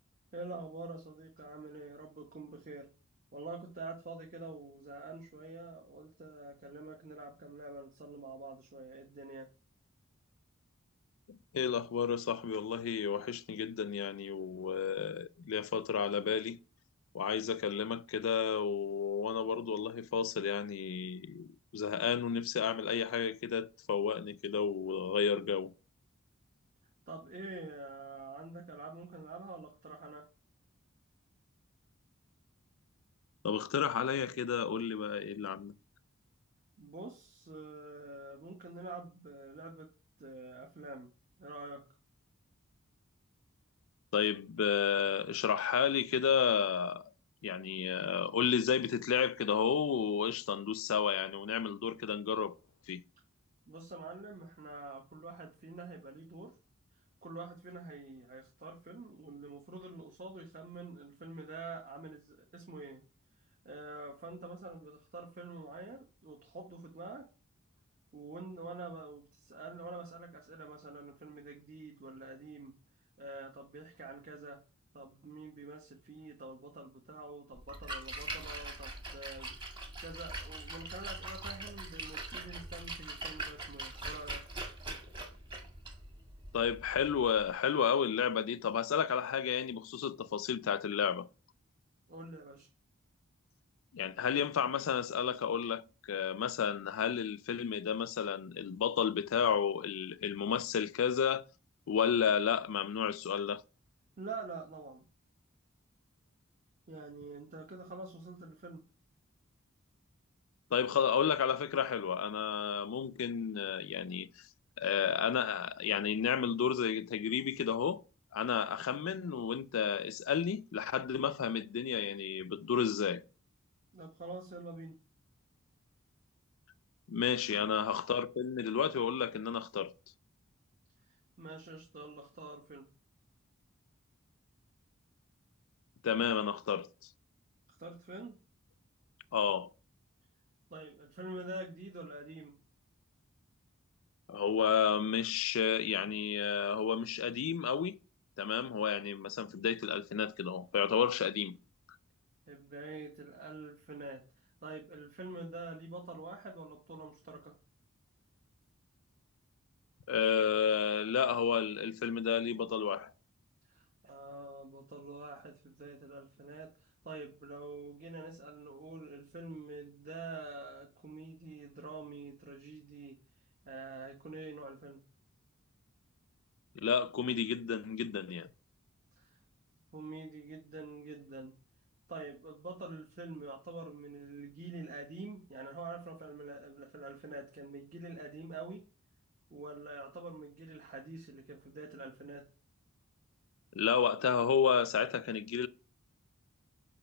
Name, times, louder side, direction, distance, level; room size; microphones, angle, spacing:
voice 1, 0.3-2.9 3.3-9.5 27.1-30.2 36.8-39.9 40.2-41.1 41.4-41.8 53.7-56.6 57.2-63.0 63.6-67.3 68.1-72.8 73.2-74.6 74.9-79.6 80.0-84.4 92.1-92.7 104.2-105.1 106.9-108.8 123.9-125.0 127.5-127.8 131.1-132.9 137.8-138.4 140.7-142.6 152.5-157.6 163.7-173.2 173.6-175.0 179.1-179.4 179.9-181.5 182.1-188.8 189.5-192.5, right 3 dB, 40° right, 0.9 m, -46 dB
voice 2, 11.3-16.6 17.1-25.7 33.4-35.7 44.1-47.0 47.4-52.5 52.9-53.0 86.5-91.3 93.9-95.8 96.1-101.4 101.9-103.6 110.7-114.3 114.8-118.0 118.3-123.2 127.1-129.9 136.0-136.9 139.3-139.7 144.3-148.0 148.4-151.6 160.1-163.1 176.8-178.5 193.8-195.7, left 7 dB, 75° left, 0.4 m, -31 dB
Splash splatter, 77.6-87.5, right 2 dB, 25° right, 1.7 m, -43 dB
5.8 x 4.2 x 5.5 m
head